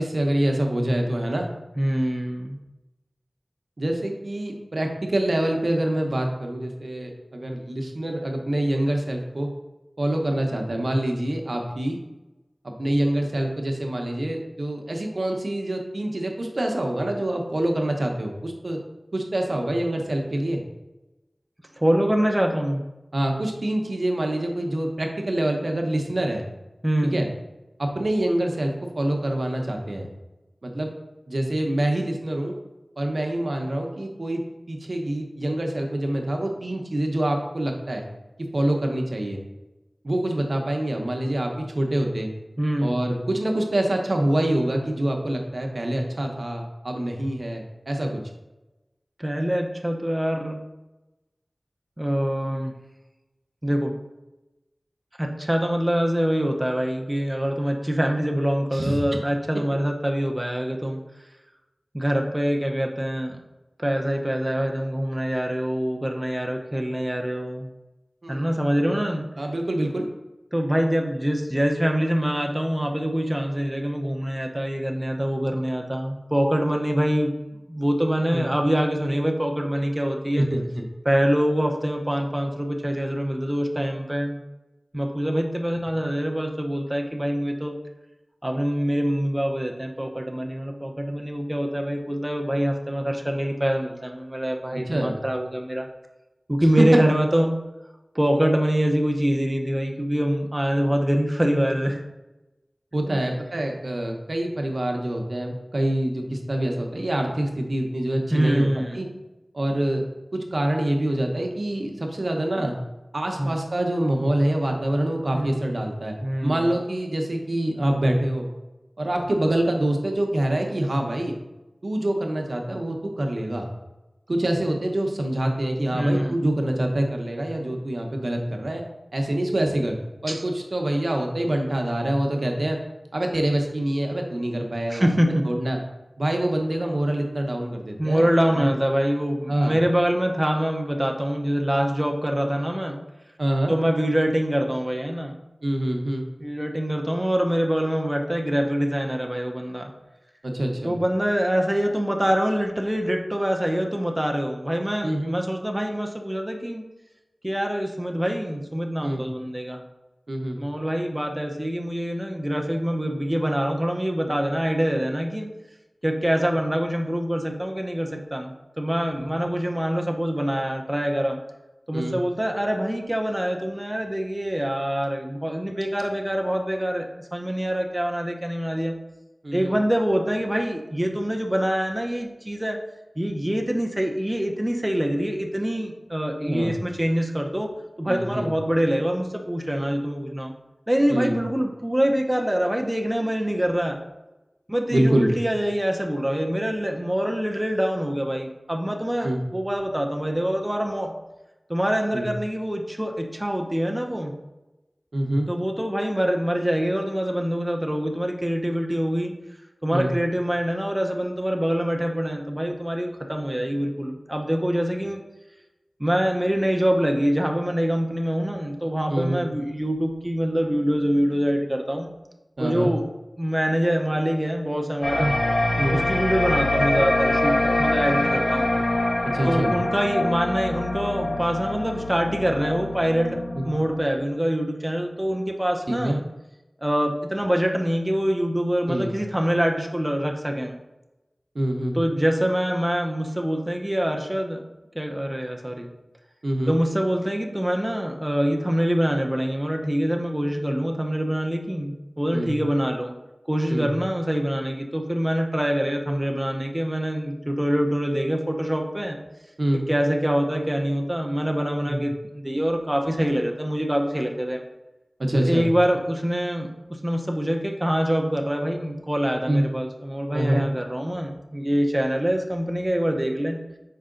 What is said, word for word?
इससे अगर ये ऐसा हो जाए तो, है ना? हुँ। जैसे कि प्रैक्टिकल लेवल पे अगर मैं बात करूँ, जैसे अगर लिसनर अग अपने यंगर सेल्फ को फ़ॉलो करना चाहता है, मान लीजिए आप ही अपने यंगर सेल्फ को, जैसे मान लीजिए जो ऐसी कौन-सी जो तीन चीज़ें, कुछ तो ऐसा होगा ना जो आप फ़ॉलो करना चाहते हो, कुछ तो कुछ तो ऐसा होगा यंगर सेल्फ के लिए? फ़ॉलो करना चाहता हूँ। हाँ, कुछ तीन चीज़ें मान लीजिए कोई जो प्रैक्टिकल लेवल पे अगर लिसनर है, ठीक है? हुँ। अपने यंगर सेल्फ को फ़ॉलो करवाना चाहते हैं। मतलब जैसे मैं ही लिसनर हूँ और मैं ही मान रहा हूँ कि कोई पीछे की यंगर सेल्फ में जब मैं था, वो तीन चीज़ें जो आपको लगता है कि फ़ॉलो करनी चाहिए, वो कुछ बता पाएँगे आप? मान लीजिए आप ही छोटे होते हुँ। और कुछ ना कुछ तो ऐसा अच्छा हुआ ही होगा कि जो आपको लगता है पहले अच्छा था, अब नहीं है, ऐसा कुछ? पहले अच्छा तो यार अ, देखो, अच्छा तो मतलब ऐसे वही होता है भाई कि अगर तुम अच्छी फैमिली से बिलॉन्ग करते हो तो अच्छा तुम्हारे साथ तभी हो पाएगा कि तुम घर पे क्या कहते हैं, पैसा ही पैसा है भाई, तुम घूमने जा रहे हो, वो करने जा रहे हो, खेलने जा रहे हो, है ना? हुँ। समझ रहे हो ना? हाँ, बिल्कुल, बिल्कुल। तो भाई जब जिस जैसी फैमिली से मैं आता हूँ वहाँ पे तो कोई चांस ही नहीं था कि मैं घूमने आता, ये करने आता, वो करने आता। पॉकेट मनी भाई, वो तो मैंने हुँ। अभी आगे सुनी है भाई पॉकेट मनी क्या होती है। पहले लोगों को हफ्ते में पाँच पाँच सौ रुपए, छह छह सौ रुपए मिलते थे उस टाइम पे। मैं पूछा भाई इतने पैसे कहाँ से आते तेरे पास? तो बोलता है कि भाई मुझे तो अपने मेरे मम्मी-पापा देते हैं पॉकेट मनी। मैंने पॉकेट मनी वो क्या होता है भाई? बोलता है भाई हफ्ते में खर्च करने के लिए पैसा मिलता है। मैंने बोला भाई अच्छा। दिमाग खराब हो गया मेरा। क्योंकि मेरे घर में तो पॉकेट मनी ऐसी कोई चीज़ ही नहीं थी भाई, क्योंकि हम आए थे बहुत गरीब परिवार से। होता है, पता है क कई परिवार जो होते हैं, कई जो किस्सा भी ऐसा होता है, ये आर्थिक स्थिति इतनी जो है अच्छी नहीं हो पाती, हुँ। और कुछ कारण ये भी हो जाता है कि सबसे ज़्यादा ना हुँ, आस-पास का जो माहौल है या वातावरण, वो काफ़ी हुँ, असर डालता है। मान लो हुँ, कि जैसे कि आप बैठे हो और आपके बगल का दोस्त है जो कह रहा है कि हाँ भाई, तू जो करना चाहता है वो तू कर लेगा। कुछ ऐसे होते हैं जो समझाते हैं कि हाँ भाई, तू जो हुँ, करना चाहता है कर लेगा, या जो तू यहाँ पे गलत कर रहा है, ऐसे नहीं, इसको ऐसे कर। और कुछ तो भैया होते ही बंठाधार हैं, वो तो कहते हैं, "अबे तेरे बस की नहीं है, अबे तू नहीं कर पाएगा, अबे छोड़ ना।" भाई वो बंदे का मोरल इतना डाउन कर देते हैं मोरल डाउन हो कि जाता है भाई वो। हाँ, मेरे बगल में था, मैं बताता हूँ, जैसे लास्ट जॉब कर रहा था ना मैं, हाँ, हाँ। तो मैं वीडियो एडिटिंग करता हूँ भाई, है ना? हुँ, हुँ, हुँ। वीडियो एडिटिंग करता हूँ और मेरे बगल में वो बैठता है, ग्राफ़िक डिज़ाइनर है भाई वो बंदा। अच्छा, तो अच्छा। बंदा ऐसा ही है तुम बता रहे हो, लिटरली डिट्टो वैसा ही है तुम बता रहे हो। भाई मैं हुँ, हुँ, मैं सोचता भाई, मैं उससे पूछा था कि कि यार सुमित भाई, सुमित नाम था हुँ, उस बंदे का। हुँ, हुँ, मैं बोला भाई बात ऐसी है कि मुझे ना ग्राफ़िक में ब ये बना रहा हूँ, थोड़ा मुझे बता देना, आइडिया दे देना कि क्या कैसा बन रहा है, कुछ इम्प्रूव कर सकता हूँ कि नहीं कर सकता? तो मैं मैंने कुछ मान लो सपोज़ बनाया, ट्राई करा, तो मुझसे हुँ। बोलता है, "अरे भाई क्या बनाया तुमने? अरे देखिए यार, बहुत नहीं, बेकार है, बेकार है, बहुत बेकार है, समझ में नहीं आ रहा क्या बना दिया, क्या नहीं बना दिया।" हुँ, एक हुँ। बंदे वो होते हैं कि भाई ये तुमने जो बनाया है ना, ये चीज़ है, ये ये इतनी सही, ये इतनी सही लग रही है, इतनी अ, ये हाँ। इसमें चेंजेस कर दो, तो भाई हुँ, तुम्हारा हुँ, बहुत बढ़िया लगेगा और मुझसे पूछ लेना जो तुम्हें पूछना हो। नहीं, नहीं भाई हुँ। बिल्कुल पूरा ही बेकार लग रहा है भाई, देखने में मन ही नहीं कर रहा है। मैं देखे बिल्कुल। उल्टी आ जाएगी ऐसे बोल रहा हूँ। ये मेरा ल मोरल लिटरली डाउन हो गया भाई। अब मैं तुम्हें हुँ, वो बात बताता हूँ भाई, देखो अगर तुम्हारा मो तुम्हारे अंदर हुँ, करने की वो इच्छु इच्छा होती है ना वो, हुँ, हुँ, तो वो तो भाई मर मर जाएगी अगर तुम ऐसे बंदों के साथ रहोगे। तुम्हारी क्रिएटिविटी होगी, तुम्हारा हुँ, क्रिएटिव माइंड है ना, और ऐसे बंदे तुम्हारे बगल में बैठे पड़े हैं, तो भाई तुम्हारी वो खत्म हो जाएगी बिल्कुल। अब देखो जैसे कि मैं मेरी नई जॉब लगी है, जहाँ पे मैं नई कंपनी में हूँ ना, तो वहाँ पे मैं हुँ। वी यूट्यूब की मतलब वीडियोज़ वीडियोज़ एडिट करता हूँ। तो हाँ, जो हाँ। मैनेजर मालिक है, बॉस है हमारा, हुँ। उसकी वीडियो बनाता हूँ मैं ज़्यादातर, शूट मतलब एडिट करता हूँ। अच्छा, तो अच्छा। उनका ये मानना है, उनका पास ना मतलब स्टार्ट ही कर रहे हैं वो, पायलट हुँ, मोड पे है अभी उनका यूट्यूब चैनल, तो उनके पास ना ठीक है। अ, इतना बजट नहीं है कि वो यूट्यूबर मतलब हुँ, किसी थंबनेल आर्टिस्ट को ल रख सकें। हुँ, हुँ, तो जैसे मैं मैं मुझसे बोलते हैं कि अरशद क्या, अरे यार सॉरी। हुँ, तो हुँ, मुझसे बोलते हैं कि तुम्हें ना अ, ये थंबनेल ही बनाने पड़ेंगे। मैं बोला ठीक है सर, मैं कोशिश कर लूँगा थंबनेल बनाने की। वो बोले हुँ, ठीक है बना लो, कोशिश हुँ, करना सही बनाने की। तो फिर मैंने ट्राई करेगा थंबनेल बनाने के, मैंने ट्यूटोरियल व्यूटोरियल देखे फ़ोटोशॉप पे कि हुँ, कैसे क्या होता है, क्या नहीं होता। मैंने बना-बना हुँ। के दिए और काफ़ी सही लग रहे थे, मुझे काफ़ी सही लगते थे। अच्छा, तो अच्छा। एक बार उसने उसने मुझसे पूछा कि कहाँ जॉब कर रहा है भाई? कॉल आया था हुँ। मेरे पास उसका। मैं बोला भाई हाँ, हाँ। यहाँ कर रहा हूँ मैं, ये चैनल है इस कंपनी का, एक बार देख ले।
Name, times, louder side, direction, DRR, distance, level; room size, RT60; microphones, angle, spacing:
voice 1, 0.0-1.5 3.8-9.5 10.0-12.0 12.6-18.8 19.1-20.6 23.1-26.4 27.0-27.3 27.8-30.0 30.6-30.9 31.3-32.6 33.0-34.4 34.7-38.0 38.5-39.4 40.0-42.3 42.8-48.2 58.7-59.0 68.2-68.6 69.4-70.1 78.3-78.5 80.3-80.8 94.9-95.1 102.9-108.7 108.9-109.1 109.5-110.0 110.3-112.8 113.1-116.2 116.4-118.5 119.0-121.3 121.8-123.7 124.3-128.8 129.1-130.0 130.2-132.8 133.1-135.1 135.5-135.8 136.2-138.2 138.6-138.7 139.5-139.8 143.4-143.7 145.6-146.3 150.4-150.9 155.0-155.3 159.0-159.2 160.3-160.6 169.2-169.4 171.9-172.2 179.4-179.8 186.5-186.7 188.1-188.5 191.1-191.3 194.9-195.3 199.2-199.4 202.1-202.3 205.1-205.5 209.9-210.1 219.1-219.4 222.6-222.9 225.2-225.3 225.8-226.0 229.3-229.7 233.5-233.6 235.9-236.2 238.9-239.1 241.5-242.0 246.4-246.8 252.3-252.5 253.7-253.9 259.6-259.8 261.9-262.0 265.2-265.6 269.5-269.6 270.3-270.6, right 1 dB, 70° right, 2 dB, 0.9 m, -25 dB
voice 2, 1.8-2.6 21.8-22.8 26.8-27.2 42.6-42.9 49.2-50.6 52.0-52.7 53.6-53.9 55.2-61.0 61.9-63.4 63.8-67.7 68.3-69.2 70.5-80.5 81.0-84.4 84.9-87.8 88.4-95.9 96.5-97.5 98.1-102.0 103.1-103.2 108.3-109.0 113.4-113.6 115.3-115.7 116.2-116.7 125.9-126.4 130.3-130.4 134.9-135.4 138.0-143.0 143.7-145.3 146.4-149.9 150.8-156.8 157.4-159.8 160.6-165.5 166.0-171.4 171.9-179.0 179.5-182.8 183.2-187.7 188.0-190.5 190.9-194.0 194.7-201.1 201.7-204.3 205.5-209.3 209.8-215.2 216.0-222.1 222.6-223.0 223.4-225.3 225.9-228.7 229.4-236.2 236.8-240.8 241.9-244.6 244.9-245.9 246.7-253.1 253.5-259.2 259.9-264.6 265.3-273.6, equal, 20° right, 2 dB, 0.8 m, -25 dB
sound 1, 225.0-234.0, left 1 dB, 55° left, 0.8 m, -24 dB
5.6 x 4.6 x 3.8 m, 1.0 s
wide cardioid pair, 40°, 0 cm